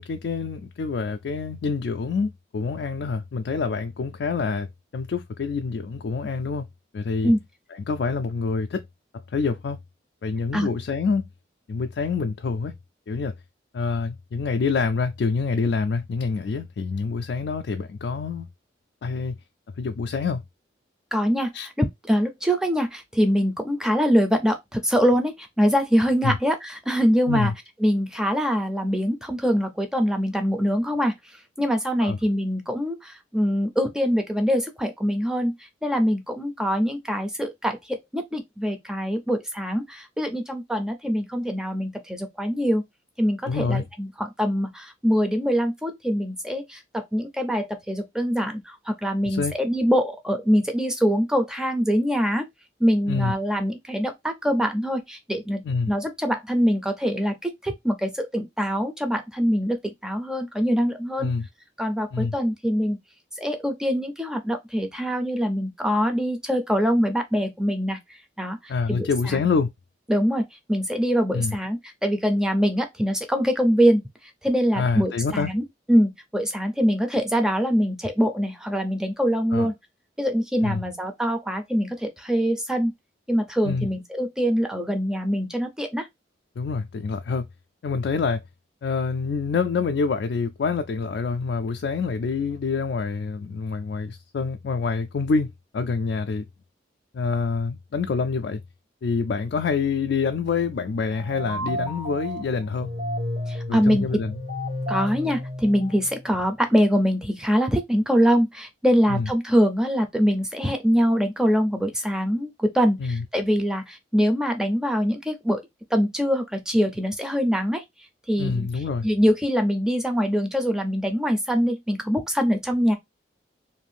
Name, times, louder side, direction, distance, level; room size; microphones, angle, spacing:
voice 1, 0.0-6.7 6.9-7.3 7.9-8.8 9.3-9.8 10.2-11.2 11.7-12.7 13.1-13.3 13.7-18.5 19.0-19.4 19.8-20.4 21.5-21.7 26.2-26.4 27.3-27.5 32.0-32.2 43.5-43.8 49.2-49.5 53.1-53.3 55.6-55.9 61.2-61.5 62.1-62.4 68.7-69.7 71.3-71.6 74.7-75.5 79.5-79.7 80.6-80.8 83.6-83.9 86.6-87.4 87.8-88.4 88.8-96.4 97.1-98.6 99.0-102.9 103.7-104.4 109.1-109.3 113.0-113.2 118.4-119.1, left 4 dB, 65° left, 0.3 m, -26 dB
voice 2, 21.1-27.5 27.8-35.5 35.8-42.8 43.2-52.5 52.8-61.3 61.8-63.0 63.4-69.4 70.1-79.7 80.2-82.9 83.3-86.1 103.5-104.1 104.9-115.6 115.9-117.8 118.3-118.7 119.0-123.0, equal, 5° right, 0.5 m, -24 dB
sound 1, 101.0-106.5, equal, 85° right, 1.4 m, -32 dB
2.6 x 2.4 x 3.3 m
head